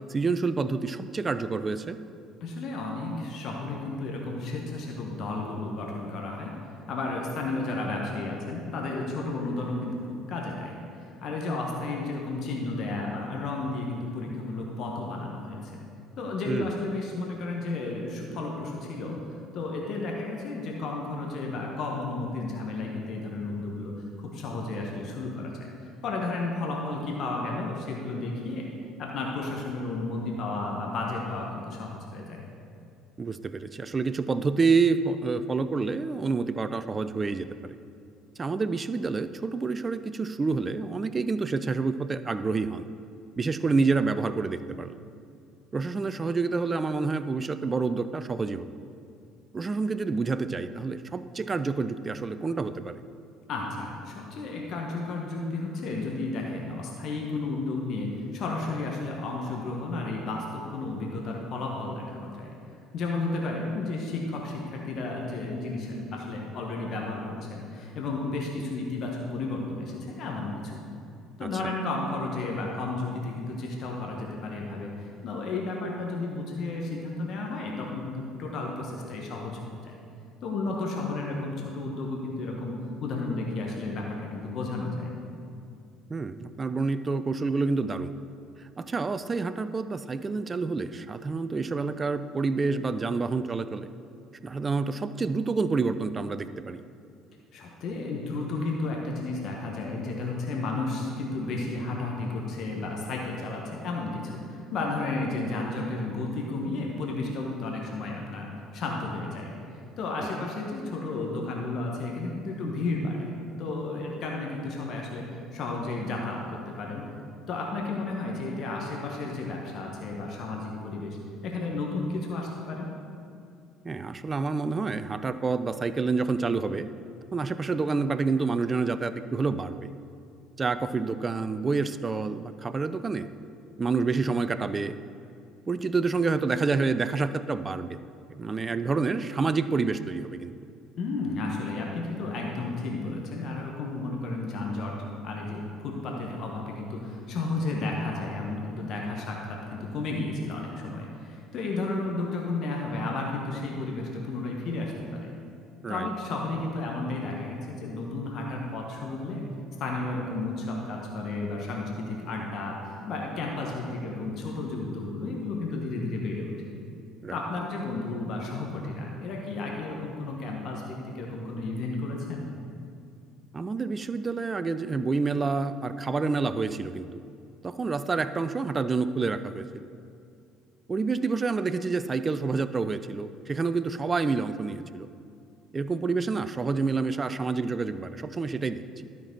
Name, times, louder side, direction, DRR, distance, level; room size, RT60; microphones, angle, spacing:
voice 1, 0.1-2.0 16.5-16.7 33.2-37.8 38.4-42.9 43.4-45.0 45.7-48.7 49.5-53.0 71.4-71.5 86.1-88.1 88.6-93.9 94.4-96.8 123.8-126.9 127.3-129.9 130.6-133.3 133.8-135.0 135.7-138.0 138.4-140.5 155.8-156.1 167.2-167.4 173.5-177.2 177.6-179.8 180.9-185.1 185.7-188.8, right 4 dB, 30° right, 12 dB, 0.4 m, -28 dB
voice 2, 2.4-15.8 16.2-19.2 19.5-28.7 29.0-32.4 53.5-62.5 62.9-70.8 71.4-80.0 80.4-85.1 97.5-109.5 110.0-117.1 117.5-121.2 121.4-122.9 141.0-155.3 155.9-159.4 159.8-166.5 167.3-172.4, left 3 dB, 55° left, 0 dB, 1.3 m, -33 dB
12.0 x 6.0 x 4.6 m, 2.4 s
figure-of-eight pair, 55°, 0 cm